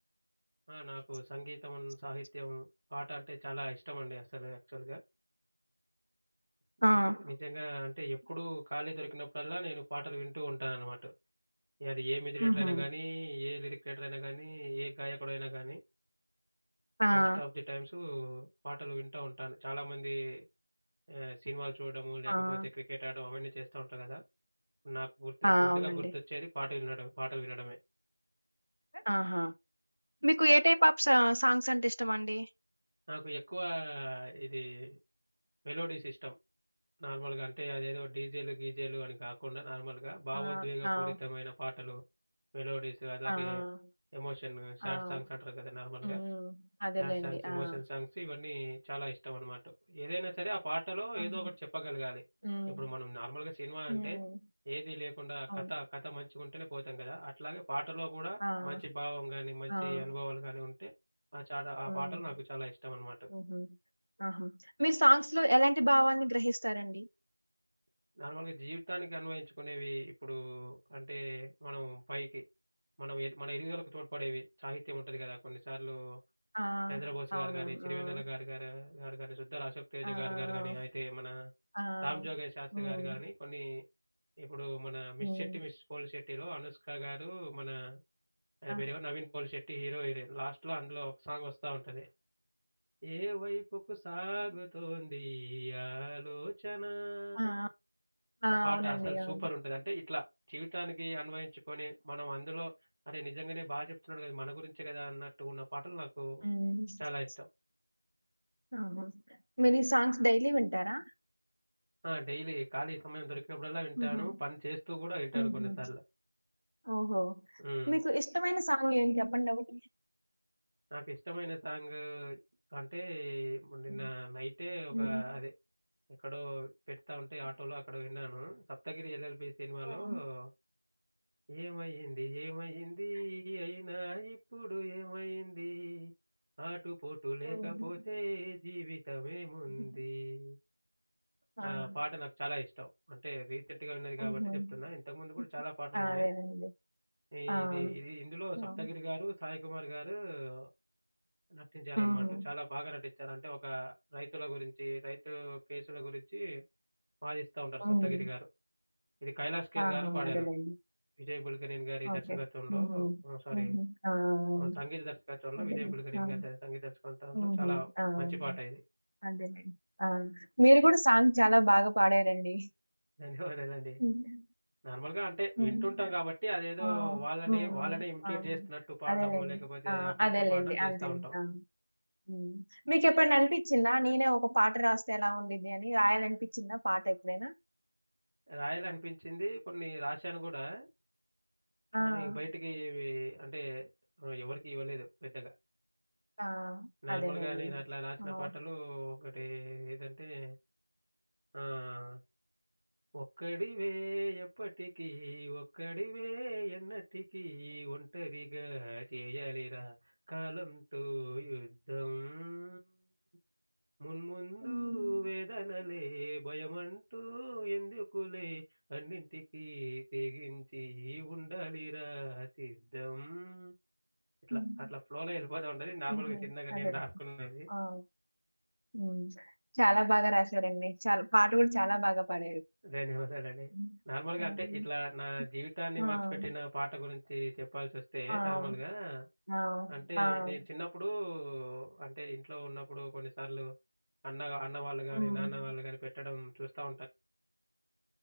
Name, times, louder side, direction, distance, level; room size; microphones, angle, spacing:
voice 1, 0.7-5.0 7.0-11.1 11.8-15.8 17.1-20.4 21.1-24.2 24.8-27.8 33.1-35.0 35.6-36.4 37.0-42.0 42.5-43.6 44.1-46.2 47.0-49.6 49.9-52.2 52.7-54.2 54.6-60.9 61.3-63.3 68.2-72.4 73.0-76.2 76.9-81.5 82.0-83.8 84.4-88.0 88.6-92.1 93.0-97.6 98.6-102.7 103.1-106.4 107.0-107.5 112.0-116.0 117.6-118.0 120.9-122.4 122.7-125.5 126.2-130.5 131.5-136.1 136.6-140.6 141.6-146.3 147.3-150.7 151.5-156.6 157.2-158.4 159.2-160.5 161.2-163.8 164.5-167.9 168.2-168.8 173.2-174.0 174.8-181.3 188.5-190.9 191.9-193.9 194.2-195.5 197.0-200.5 201.5-202.2 203.1-209.9 210.3-212.9 214.0-218.6 218.9-223.7 224.5-227.7 232.8-233.7 234.1-239.3 239.9-243.7 244.2-247.1, right 1 dB, 20° right, 1.1 m, -40 dB
voice 2, 6.8-7.2 12.4-12.8 17.0-17.4 22.3-22.7 25.4-26.1 29.0-29.5 30.2-32.5 40.3-41.2 43.2-43.8 44.8-45.2 46.0-46.5 46.8-47.8 51.2-51.5 52.4-52.9 53.9-54.4 55.5-55.7 58.4-58.8 59.7-60.1 61.8-62.2 63.3-63.8 64.2-64.5 64.8-67.1 76.5-77.0 77.3-78.2 80.0-80.8 81.7-82.2 82.7-83.2 85.2-85.6 88.7-88.8 97.3-97.7 98.4-99.5 106.4-107.0 108.7-109.1 109.6-111.0 114.0-114.4 115.3-115.8 116.9-117.3 117.9-119.8 123.9-124.1 124.9-125.2 129.8-130.2 137.4-137.9 139.8-139.9 141.6-142.0 144.2-144.8 145.9-146.7 147.5-148.0 148.6-148.9 152.0-152.5 157.8-158.3 159.8-160.7 162.0-162.4 162.7-163.2 163.5-164.8 165.6-166.5 167.3-168.6 169.2-172.7 174.0-174.4 175.6-175.9 176.8-178.6 179.1-181.6 182.3-187.5 191.9-192.4 196.4-197.7 198.2-198.5 214.6-215.2 224.5-224.8 226.1-227.0 227.7-228.0 228.9-232.6 233.7-234.0 234.4-234.8 236.0-236.5 238.3-238.8 239.5-240.6 245.1-245.6, right 1 dB, 90° right, 1.4 m, -31 dB
6.9 x 3.7 x 3.6 m
figure-of-eight pair, 180°, 0 cm